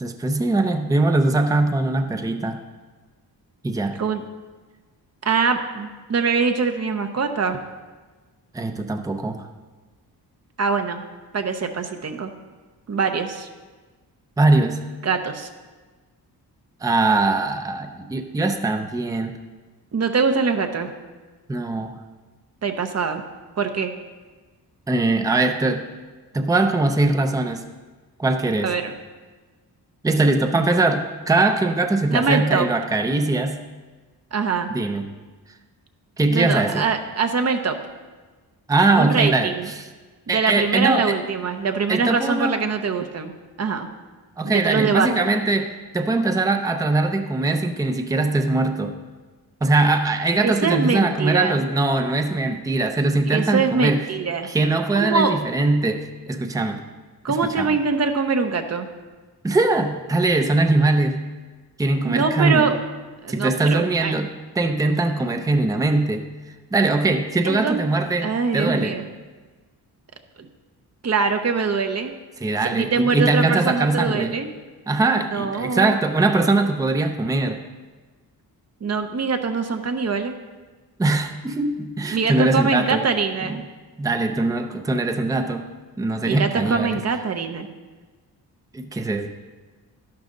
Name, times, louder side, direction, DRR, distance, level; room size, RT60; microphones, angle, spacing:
voice 1, 0.0-2.6 3.6-4.0 8.5-9.5 14.4-14.8 16.8-19.4 21.5-22.0 24.9-25.8 26.3-27.6 28.2-28.7 30.0-33.6 34.7-35.1 36.2-36.9 38.7-39.8 40.3-41.1 41.9-42.6 44.4-48.9 49.6-54.0 54.5-56.8 57.3-57.8 59.4-61.3 61.8-62.7 63.3-64.3 64.6-66.3 66.7-69.0 72.4-74.4 74.9-77.6 81.0-83.0 83.5-83.6 84.0-85.7 86.0-87.0 88.7-89.3, right 2 dB, 10° right, 6 dB, 0.5 m, -21 dB
voice 2, 5.2-7.6 10.6-11.1 11.3-12.3 12.9-13.5 15.0-15.5 19.9-20.9 22.6-23.2 23.6-23.9 28.6-28.9 32.1-32.7 34.3-34.7 36.3-37.8 38.9-39.7 40.3-43.3 43.6-43.9 44.4-45.3 50.4-51.6 53.3-54.5 54.9-55.4 57.2-58.9 62.0-62.8 63.2-64.1 67.4-67.9 68.2-69.0 70.4-70.5 71.0-72.1 72.6-74.5 75.1-76.0 78.8-80.3 82.1-83.6 86.2-87.7, right 5 dB, 40° right, 6 dB, 0.8 m, -23 dB
12.0 x 11.5 x 3.9 m, 1.3 s
wide cardioid pair, 175°, 39 cm